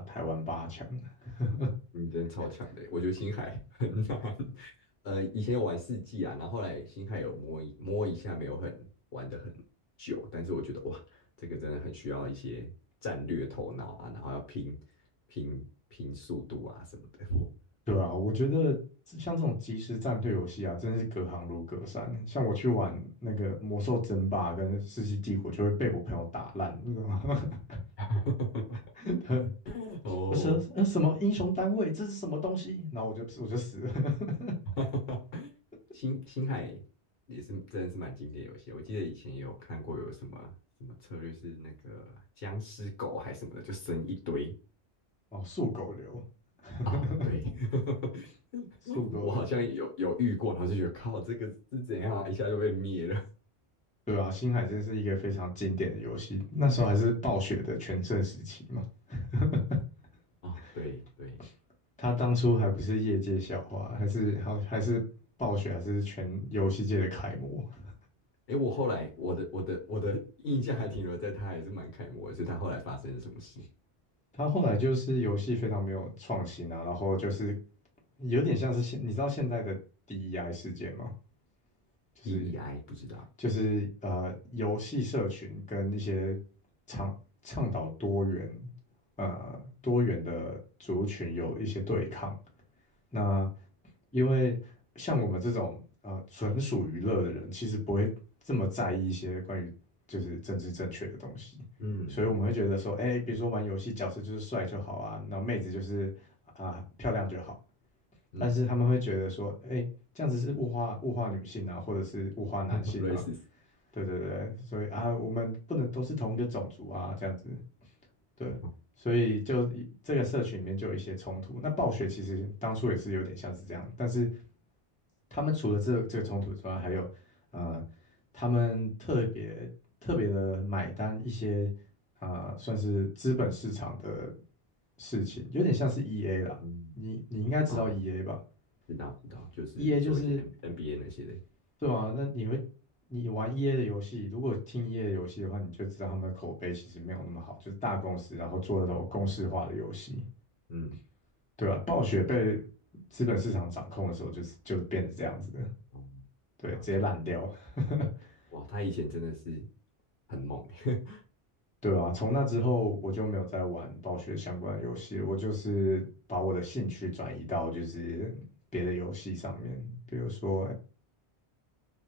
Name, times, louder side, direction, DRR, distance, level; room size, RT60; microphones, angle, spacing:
voice 1, 0.0-1.7 17.9-18.8 19.1-27.8 29.0-29.5 30.3-34.5 45.3-46.2 46.6-47.3 48.9-49.5 54.1-59.8 60.5-60.8 61.4-61.5 62.0-65.0 65.4-67.9 74.4-77.5 78.2-79.8 80.1-81.1 82.2-82.5 83.4-86.4 86.9-87.1 87.4-88.7 89.2-92.3 93.1-93.5 94.1-98.1 98.4-99.7 100.1-101.6 102.1-106.1 106.5-107.5 108.4-109.8 110.1-113.2 113.9-117.6 118.4-118.6 119.0-124.3 125.3-127.1 127.5-127.8 128.3-129.7 130.0-131.7 132.2-134.3 135.0-136.6 136.9-138.4 139.8-140.4 141.8-142.6 143.1-150.2 151.6-152.6 152.9-155.7 156.6-158.3 161.8-168.4 168.7-170.7, left 1 dB, 10° left, -2 dB, 0.5 m, -31 dB
voice 2, 1.9-4.7 5.0-8.8 9.1-9.5 10.0-12.7 13.0-14.8 15.3-15.6 15.9-17.5 28.0-28.8 29.3-30.6 34.8-35.5 35.9-36.8 37.3-40.5 40.8-42.1 42.4-44.5 46.9-53.2 60.4-61.4 68.5-73.6 82.2-83.2 101.8-102.3 108.3-108.5 112.7-113.3 136.6-136.9 137.7-137.9 138.9-141.4 150.7-151.0 155.9-156.2 156.6-156.8 158.5-159.7 160.3-161.2, left 1 dB, 65° left, 2 dB, 0.9 m, -35 dB
2.1 x 2.0 x 2.8 m, 0.35 s
omnidirectional pair, 1.1 m